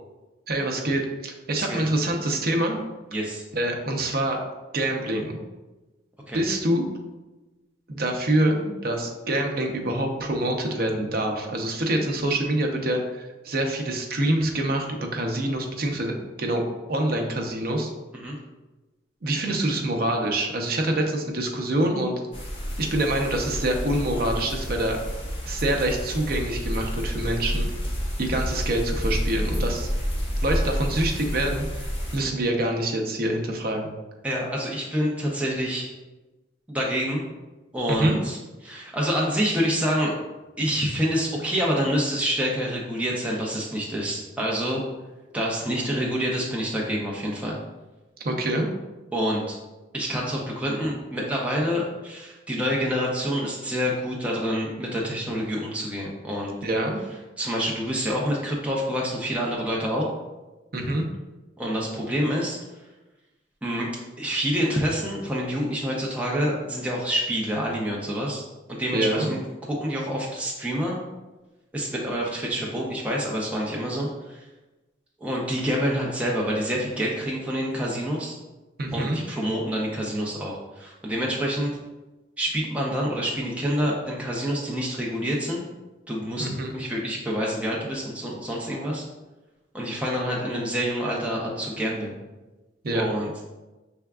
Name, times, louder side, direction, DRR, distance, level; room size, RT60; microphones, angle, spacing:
voice 1, 0.5-2.8 3.5-4.4 4.7-5.4 6.3-6.9 7.9-16.6 16.9-17.9 19.2-22.2 22.8-25.0 25.5-27.7 28.2-29.9 30.4-31.6 32.1-33.9 37.9-38.1 48.2-48.7 56.6-57.0 60.7-61.0 68.9-69.3 78.8-79.2 86.4-86.7 92.8-93.0, right 1 dB, 55° right, 2 dB, 0.7 m, -25 dB
voice 2, 3.1-3.4 6.3-6.4 18.1-18.4 34.2-35.9 36.7-37.2 37.7-38.4 38.6-40.1 40.6-44.8 45.3-47.6 49.1-49.6 49.9-56.6 57.4-60.1 61.6-62.6 63.6-63.9 64.2-69.4 69.7-71.0 71.7-74.4 75.2-78.4 78.9-81.7 82.4-85.6 86.1-89.0 89.7-92.2 92.9-93.3, equal, 10° right, -4 dB, 0.6 m, -27 dB
sound 1, 22.3-32.2, equal, 30° left, 1.0 m, -29 dB
5.7 x 3.4 x 2.3 m, 1.1 s
head